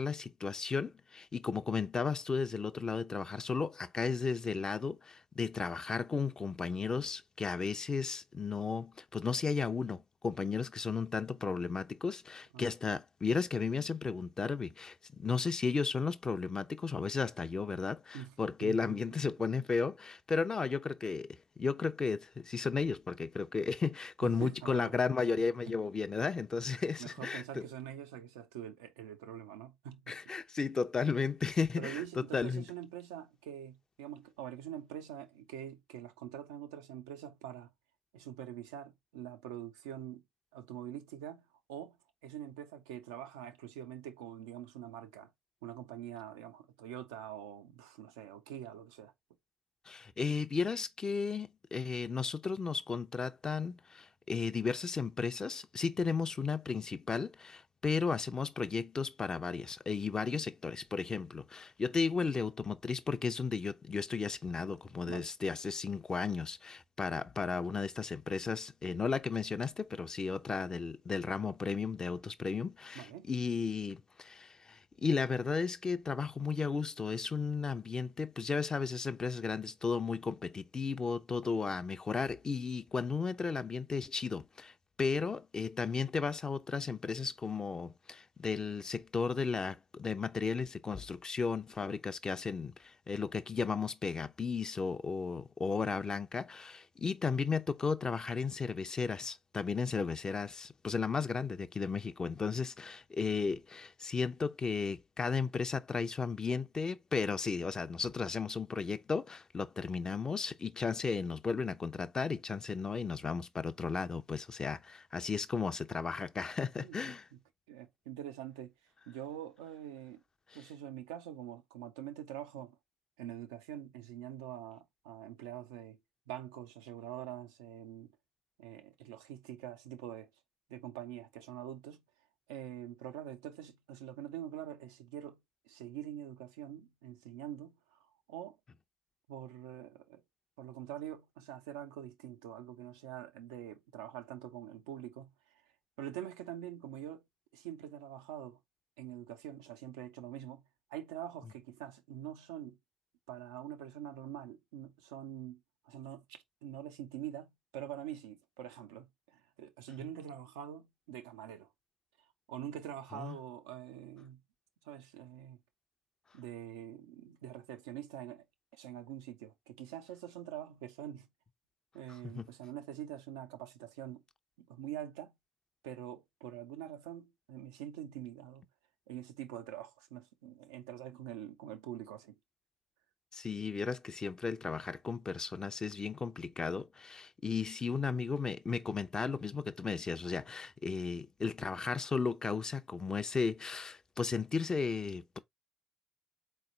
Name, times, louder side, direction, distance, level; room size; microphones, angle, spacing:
voice 1, 0.0-27.6 30.1-32.6 49.9-117.3 163.1-163.4 172.4-172.5 183.3-195.4, left 5 dB, 35° left, 0.6 m, -34 dB
voice 2, 18.6-19.2 24.2-24.9 27.0-30.4 31.8-37.7 38.1-40.2 40.5-42.0 42.2-45.3 45.6-49.1 65.0-65.3 72.9-73.3 116.8-117.4 117.7-118.7 119.1-120.2 120.5-122.8 123.2-126.0 126.3-128.1 128.6-130.3 130.7-132.0 132.5-135.4 135.7-138.0 138.3-138.6 139.3-140.2 140.6-145.6 146.0-147.2 147.5-148.6 149.0-150.6 150.9-152.8 153.3-161.7 162.5-164.4 164.8-165.6 166.3-168.4 168.7-171.3 171.9-174.2 174.6-175.3 175.8-178.7 179.1-182.4, right 11 dB, 80° right, 0.5 m, -45 dB
4.1 x 3.2 x 3.9 m
hypercardioid pair, 45°, 2 cm